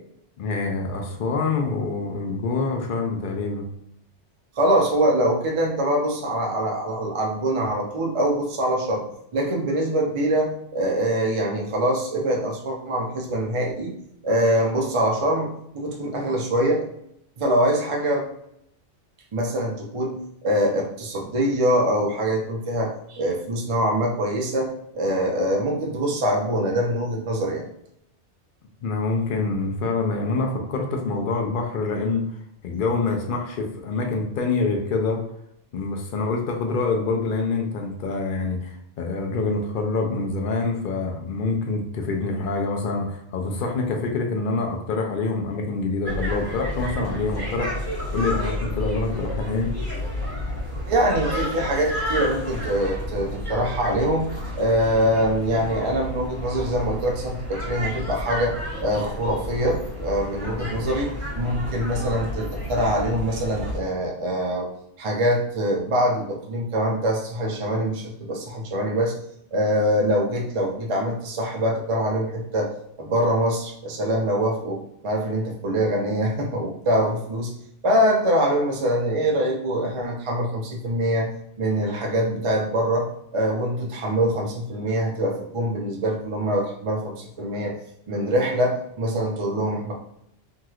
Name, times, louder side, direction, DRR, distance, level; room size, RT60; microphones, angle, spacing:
voice 1, 0.4-3.7 28.8-32.3 32.6-35.2 35.7-47.7 48.1-49.7, left 3 dB, 60° left, 2 dB, 0.6 m, -26 dB
voice 2, 4.6-9.0 9.3-13.9 14.2-16.8 17.4-18.3 19.3-20.2 20.4-27.6 50.9-54.3 54.5-58.5 58.8-64.7 65.0-69.1 69.5-72.7 73.0-77.5 77.8-81.3 81.6-87.7 88.1-89.9, equal, 40° right, -1 dB, 0.4 m, -24 dB
sound 1, 46.0-63.8, equal, 20° right, 1.1 m, -31 dB
3.0 x 2.7 x 2.3 m, 0.75 s
omnidirectional pair, 1.2 m